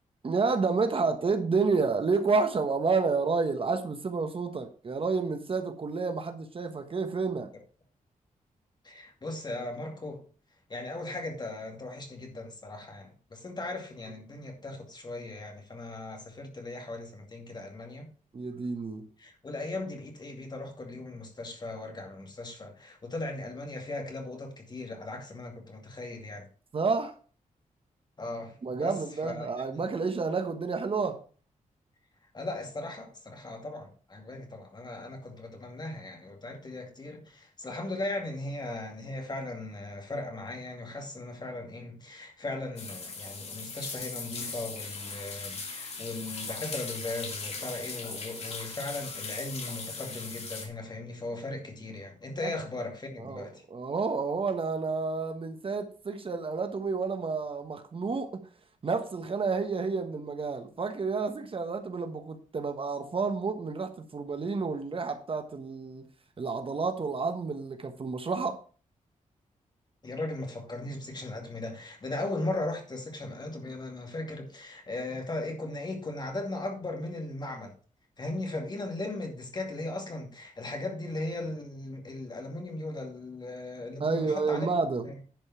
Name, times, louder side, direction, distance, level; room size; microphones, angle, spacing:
voice 1, 0.2-7.5 18.3-19.1 26.7-27.1 28.6-31.2 52.4-52.5 53.2-58.4 58.8-66.0 66.4-68.6 84.0-85.1, right 4 dB, 45° right, 1.2 m, -30 dB
voice 2, 8.8-10.2 10.7-18.1 19.2-26.5 28.2-28.9 29.2-29.8 32.3-53.6 70.0-77.8 78.2-84.7 85.0-85.1, left 2 dB, 30° left, 2.4 m, -38 dB
sound 1, 42.8-50.7, left 4 dB, 50° left, 2.5 m, -39 dB
10.5 x 5.4 x 5.6 m
wide cardioid pair, 120°, 13 cm